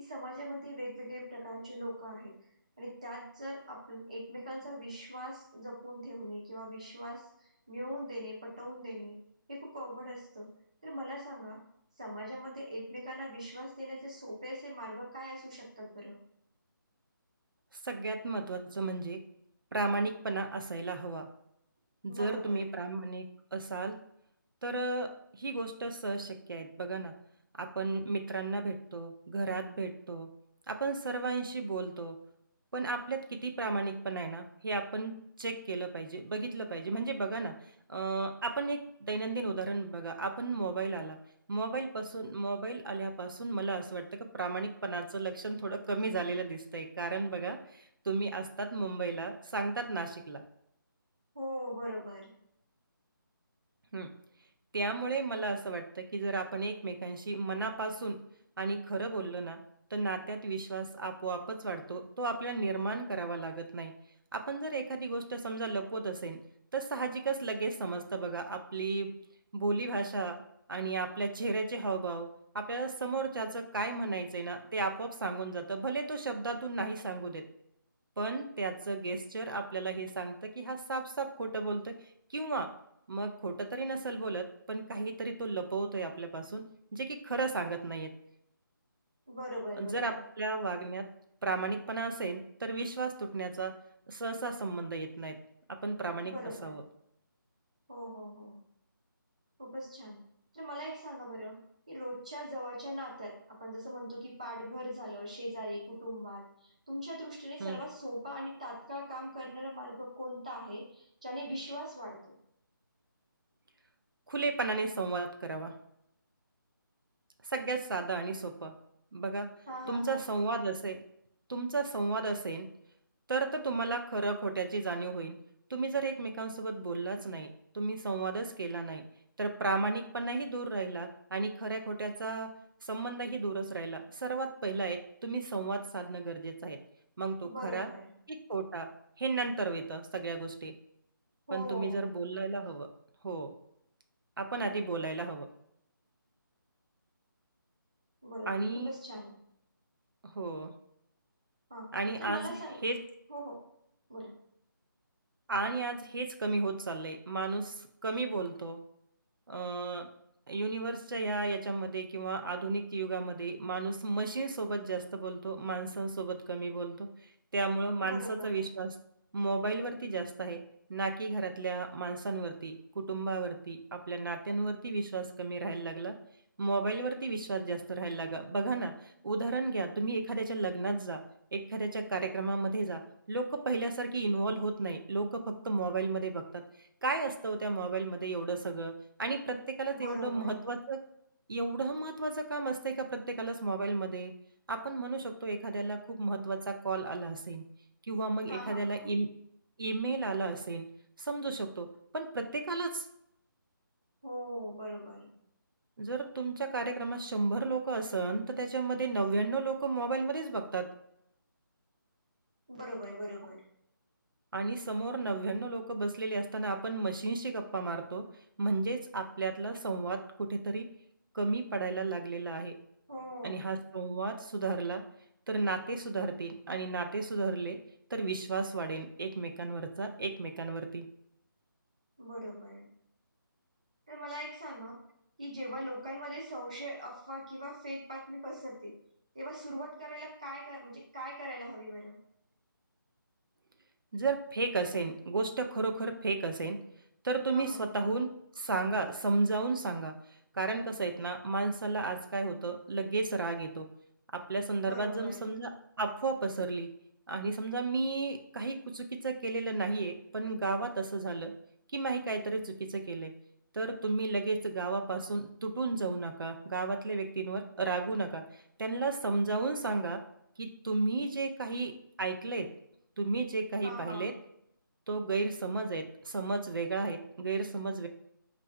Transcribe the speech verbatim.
समाजामध्ये वेगवेगळे प्रकारचे लोकं आहेत आणि त्यात जर आपण एकमेकांचा विश्वास जपून ठेवणे किंवा विश्वास मिळवून देणे, पटवून देणे हे खूप अवघड असतं. तर मला सांगा, समाजामध्ये एकमेकांना विश्वास देण्याचे सोपे असे मार्ग काय असू शकतात बरं? सगळ्यात महत्त्वाचं म्हणजे प्रामाणिकपणा असायला हवा. जर तुम्ही बरोबर. प्रामाणिक असाल, तर अ, ही गोष्ट सहज शक्य आहे. बघा ना, आपण मित्रांना भेटतो, घरात भेटतो, आपण सर्वांशी बोलतो. पण आपल्यात किती प्रामाणिकपणा आहे ना, हे आपण चेक केलं पाहिजे, बघितलं पाहिजे. म्हणजे बघा ना, अ, आपण एक दैनंदिन उदाहरण बघा. आपण मोबाईल आला, मोबाईलपासून मोबाईल आल्यापासून मला असं वाटतं की प्रामाणिकपणाचं लक्षण थोडं कमी झालेलं दिसतंय. कारण बघा, तुम्ही असतात मुंबईला, सांगतात नाशिकला. हो, बरोबर. हं. त्यामुळे मला असं वाटतं, की जर आपण एकमेकांशी मनापासून आणि खरं बोललो ना, तर नात्यात विश्वास आपोआपच वाढतो. तो आपल्याला निर्माण करावा लागत नाही. आपण जर एखादी गोष्ट समजा लपवत असेल, तर साहजिकच लगेच समजतं बघा. आपली बोलीभाषा आणि आपल्या चेहऱ्याचे हावभाव आपल्याला समोरच्याचं काय म्हणायचंय ना, ते आपोआप सांगून जातं. भले तो शब्दातून नाही सांगू देत, पण त्याचं गेस्चर आपल्याला हे सांगतं, की हा साफ-साफ खोटं बोलतोय किंवा मग खोटं तरी नसेल बोलत, पण काहीतरी तो लपवतोय आपल्यापासून, जे की खरं सांगत नाहीयेत. बरोबर, जर बरोबर. आपल्या वागण्यात प्रामाणिकपणा असेल, तर विश्वास तुटण्याचा सहसा संबंध येत नाहीत. आपण प्रामाणिक बरोबर. असावं. हो, हो, हो. खूपच छान. तर मला एक सांगा बरं, की रोजच्या जवळच्या नात्यात आपण जसं म्हणतो, की पाठघर झालं, शेजारी, कुटुंबात, तुमच्या दृष्टीने हं. सर्वात सोपा आणि तात्काळ काम करणारा मार्ग कोणता आहे, ज्याने विश्वास वाढतो? खुलेपणाने संवाद करावा. सगळ्यात साधं आणि सोपं. बघा, हां, हां, तुमचा हां. संवाद असेल तुमचा संवाद असेल, तर तर तुम्हाला खरं-खोट्याची जाणीव होईल. तुम्ही जर एकमेकांसोबत बोललाच नाही, तुम्ही संवादच केला नाही, तर प्रामाणिकपणाही दूर राहिला आणि खऱ्या-खोट्याचा संबंधही दूरच राहिला. सर्वात पहिला आहे, तुम्ही संवाद साधणं गरजेचं आहे. मग तो खरा बरोबर. की खोटा हे नंतर येतं सगळ्या गोष्टी. हो, पण तुम्ही जर हो. बोलायला हवं. हो, आपण आधी बोलायला हवं. बरोबर. आणि खूपच छान. हो. हां. आणि तर आज मला सांग हेच हो, हो. बोला. आणि आज हेच कमी होत चाललंय. माणूस कमी बोलतो. अ, युनिव्हर्सच्या या याच्यामध्ये किंवा आधुनिक युगामध्ये माणूस मशीनसोबत जास्त बोलतो, माणसांसोबत कमी बोलतो. त्यामुळं माणसाचा बरोबर. विश्वास मोबाईलवरती जास्त आहे, ना की घरातल्या माणसांवरती, कुटुंबावरती, आपल्या नात्यांवरती विश्वास कमी राहायला लागला. मोबाईलवरती विश्वास जास्त राहायला लागला. बघा ना, उदाहरण घ्या, तुम्ही एखाद्याच्या लग्नात जा, एखाद्याच्या कार्यक्रमामध्ये जा, लोकं पहिल्यासारखी इन्व्हॉल्व होत नाही. लोकं फक्त मोबाईलमध्ये बघतात. काय असतं हो त्या मोबाईलमध्ये एवढं सगळं? आणि प्रत्येकालाच एवढं बरोबर. महत्त्वाचं एवढं महत्त्वाचं काम असतंय का प्रत्येकालाच मोबाईलमध्ये? आपण म्हणू शकतो एखाद्याला खूप महत्त्वाचा कॉल आला असेल किंवा मग हां, हां, एखाद्याला हां. ई ईमेल आला असेल, समजू शकतो. पण प्रत्येकालाच हो, बरोबर. जर तुमच्या कार्यक्रमात शंभर लोकं असन, तर त्याच्यामध्ये नव्व्याण्णव लोकं मोबाईलमध्येच बघतात. बरोबर, बरोबर. आणि समोर नव्व्याण्णव लोकं बसलेली असताना आपण मशीनशी गप्पा मारतो, म्हणजेच आपल्यातला संवाद कुठेतरी कमी पडायला लागलेला आहे. आणि हा हो. संवाद सुधारला तर नाते सुधारतील आणि नाते सुधारले तर विश्वास वाढेल एकमेकांवरचा एकमेकांवरती. बरोबर. तर मला एक सांगा, की जेव्हा लोकांमध्ये संशय, अफवा किंवा फेक बातमी पसरते, तेव्हा सुरुवात करायला काय क म्हणजे काय करायला हवे बरं? जर फेक असेल, गोष्ट खरोखर फेक असेल, तर तुम्ही हां, हां. स्वतःहून सांगा, समजावून सांगा. कारण कसं आहे ना, माणसाला आज काय होतं, लगेच राग येतो. आपल्या संदर्भात जर बरोबर. समजा अफवा पसरली आणि समजा मी काही चुकीचं केलेलं नाहीये, पण गावात असं झालं, की मी काहीतरी चुकीचं केलंय. तर तुम्ही लगेच गावापासून तुटून जाऊ नका. गावातल्या व्यक्तींवर रागवू नका. त्यांना समजावून सांगा, की तुम्ही जे काही ऐकलंय तुम्ही जे काही हां, हां. पाहिलेत, तो गैरसमज आहेत. समज वेगळा आहे, गैरसमज वेगळा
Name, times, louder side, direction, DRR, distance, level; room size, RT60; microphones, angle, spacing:
voice 1, 0.0-2.3 2.8-9.2 9.5-10.5 10.8-11.6 12.0-16.2 22.1-22.7 51.3-52.3 89.3-90.2 96.2-96.8 97.9-98.6 99.6-100.2 100.5-101.6 101.9-112.3 119.7-120.2 137.4-138.1 141.5-142.1 148.2-149.4 151.7-153.0 153.3-153.6 154.1-154.4 168.0-168.7 189.9-190.6 198.5-199.2 204.2-205.3 212.7-213.7 223.1-223.7 232.2-232.9 234.1-235.0 235.4-239.0 239.3-242.2 247.5-247.9 254.8-255.4 273.8-274.3, equal, 20° right, -3 dB, 0.4 m, -41 dB
voice 2, 17.8-19.2 19.7-21.3 22.0-23.2 23.5-24.0 24.6-25.1 25.3-27.1 27.6-30.3 30.7-32.2 32.7-37.5 37.9-41.2 41.5-44.1 44.3-50.4 53.9-54.1 54.7-58.2 58.6-59.6 59.9-63.9 64.3-66.4 66.7-69.1 69.5-70.3 70.7-72.3 72.5-77.4 78.2-81.9 82.3-82.7 83.1-86.6 86.9-88.1 89.8-91.0 91.4-93.7 94.1-95.3 95.8-96.3 96.6-96.8 107.6-107.8 114.3-115.7 117.5-118.7 119.1-119.5 119.9-121.0 121.5-122.7 123.3-125.4 125.7-129.0 129.4-132.5 132.8-136.8 137.2-137.9 138.3-138.9 139.2-140.7 141.5-142.9 143.2-143.6 144.4-145.5 148.5-148.9 150.2-150.7 151.9-153.0 155.5-157.7 158.0-158.8 159.5-160.1 160.5-167.1 167.5-168.9 169.3-170.6 170.9-176.1 176.6-178.9 179.2-181.2 181.5-183.0 183.3-186.6 187.0-188.9 189.2-191.0 191.5-194.3 194.7-197.6 198.1-199.3 199.8-200.9 201.2-201.9 202.1-203.1 206.0-210.9 214.5-218.2 218.6-220.9 221.3-222.7 223.4-225.0 225.5-227.8 228.1-231.1 244.1-246.8 247.2-248.3 248.6-250.1 250.5-253.9 254.3-255.7 256.0-256.9 257.3-261.5 261.9-263.3 263.7-270.2 270.6-271.9 272.2-272.7 273.2-274.3 275.1-278.1, right 3 dB, 70° right, 5 dB, 0.6 m, -33 dB
4.6 x 2.5 x 3.2 m, 0.75 s
figure-of-eight pair, 180°, 12 cm